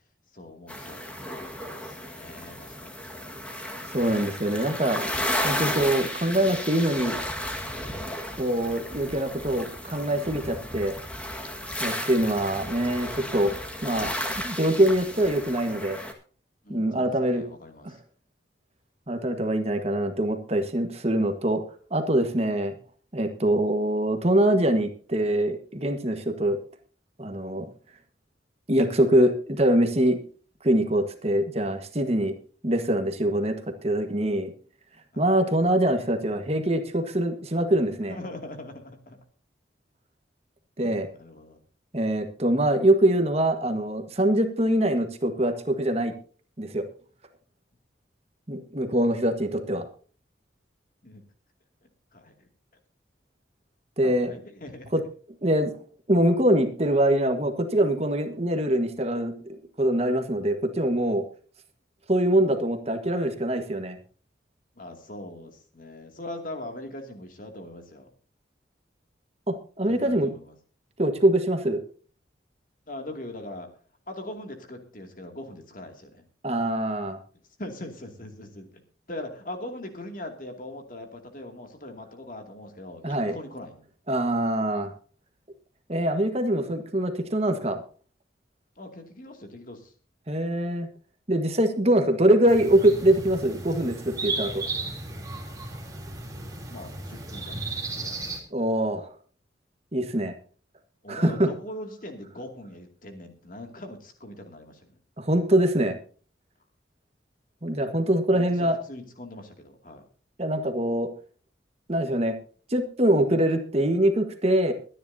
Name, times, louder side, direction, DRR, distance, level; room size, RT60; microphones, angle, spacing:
voice 1, 0.3-3.9 16.6-18.0 32.2-32.3 35.1-35.2 38.1-39.2 40.8-41.6 51.0-51.2 52.1-52.5 54.0-54.9 64.7-68.1 69.8-70.6 72.9-73.7 74.1-76.2 77.6-78.7 79.1-83.9 88.8-89.9 96.7-98.3 101.0-104.9 108.3-110.0, left 1 dB, 50° left, 4 dB, 2.5 m, -41 dB
sound 1, 0.7-16.1, left 1 dB, 5° left, 1.7 m, -34 dB
voice 2, 3.9-5.0 5.4-7.2 8.4-11.0 11.8-13.5 13.8-14.1 14.4-16.0 16.7-17.4 19.1-21.6 21.9-22.7 23.1-26.6 27.2-27.6 28.7-30.2 30.6-32.3 32.6-33.5 33.8-34.5 35.2-38.1 40.8-41.1 41.9-46.1 46.6-46.8 48.5-49.8 54.0-54.3 54.9-55.0 55.4-55.7 56.1-59.3 59.8-61.2 62.1-64.0 69.5-70.3 71.0-71.8 76.4-77.2 83.0-83.4 84.1-84.9 85.9-87.8 90.3-90.9 91.3-94.6 98.5-99.1 99.9-100.3 101.1-101.5 105.2-106.0 107.6-108.8 110.4-111.1 111.9-112.3 112.7-114.7, right 1 dB, 35° right, 6 dB, 1.5 m, -23 dB
sound 2, 92.5-98.4, right 2 dB, 20° right, 3.2 m, -35 dB
23.5 x 10.0 x 2.8 m, 0.41 s
head